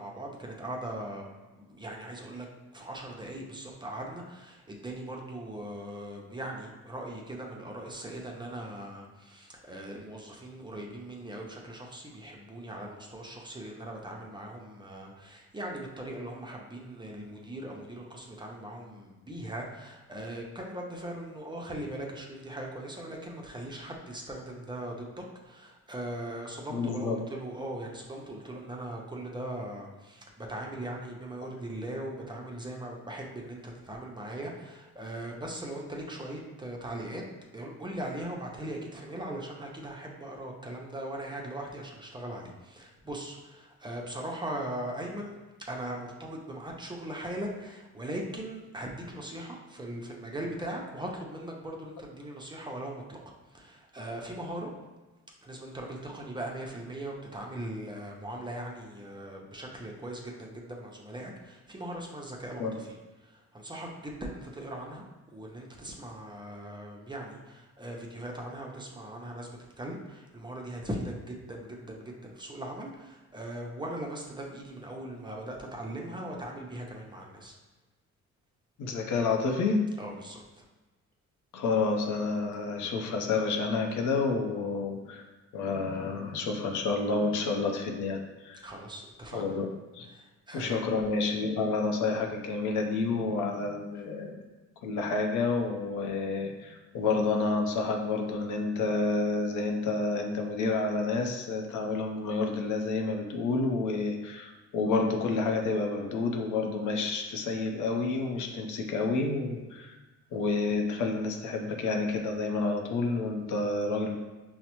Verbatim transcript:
مع بعض. كانت قاعدة يعني عايز اقول لك في عشر دقايق بالظبط قعدنا. اداني برضو آه، يعني رأي كده من الآراء السائدة ان انا آه، الموظفين قريبين مني قوي بشكل شخصي، بيحبوني على المستوى الشخصي لان انا بتعامل معاهم آه، يعني بالطريقة اللي هم حابين المدير او مدير القسم يتعامل معاهم بيها. آه، كان رد فعله انه اه خلي بالك يا شريف، دي حاجة كويسة ولكن ما تخليش حد يستخدم ده ضدك. آه، صدمته اه قلت بالظبط. له اه يعني صدمته قلت له ان انا كل ده بتعامل يعني بما يرضي الله، وبتعامل زي ما بحب ان انت تتعامل معايا. آه، بس لو انت ليك شويه آه، تعليقات قول لي عليها وابعتها لي اكيد في ميل، علشان اكيد هحب اقرا الكلام ده وانا قاعد لوحدي عشان اشتغل عليه. بص، آه، بصراحه يا ايمن انا مرتبط بميعاد شغل حالا، ولكن هديك نصيحه في ال- في المجال بتاعك، وهطلب منك برضو ان انت تديني نصيحه ولو مطلقه. آه، في مهاره بالنسبه انت راجل تقني بقى مية في المية وبتتعامل آه، معامله يعني آه، بشكل كويس جدا جدا مع زملائك. في مهاره اسمها الذكاء العاطفي. انصحك جدا ان انت تقرا عنها وان انت تسمع آه، يعني آه، فيديوهات عنها وتسمع عنها ناس بتتكلم. المهاره دي هتفيدك جدا جدا جدا في سوق العمل. آه، وانا لمست ده بايدي من اول ما بدات اتعلمها واتعامل بيها كمان مع الناس. الذكاء العاطفي. اه بالظبط. خلاص أنا أشوف هسرش عنها كده و- وأشوفها إن شاء الله، وإن شاء الله تفيدني يعني. خلاص اتفقنا. و- آه، وشكرا يا شريف على نصايحك الجميلة دي وعلى ال- كل حاجة و- وبرضه أنا أنصحك برضه إن أنت زي أنت أنت مدير على ناس تعاملهم بما يرضي الله زي ما بتقول و- وبرضه كل حاجة تبقى بردود، وبرضه مش تسيب قوي ومش تمسك قوي، وتخلي الناس تحبك يعني كده دايما على طول، وانت راجل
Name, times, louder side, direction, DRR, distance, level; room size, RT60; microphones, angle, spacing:
voice 1, 0.0-2.5 2.7-37.2 37.5-45.3 45.6-53.2 53.5-54.7 55.4-62.9 63.2-77.5 80.0-80.6 88.6-89.6 90.1-90.8, right 1 dB, 15° right, -1 dB, 0.6 m, -40 dB
voice 2, 26.7-27.2 62.6-62.7 78.8-79.8 81.5-85.2 85.5-88.7 89.3-89.7 89.9-90.1 90.5-94.4 94.8-109.9 110.3-114.2, left 3 dB, 80° left, 2 dB, 0.6 m, -29 dB
5.4 x 2.1 x 2.9 m, 1.2 s
cardioid pair, 90°, 30 cm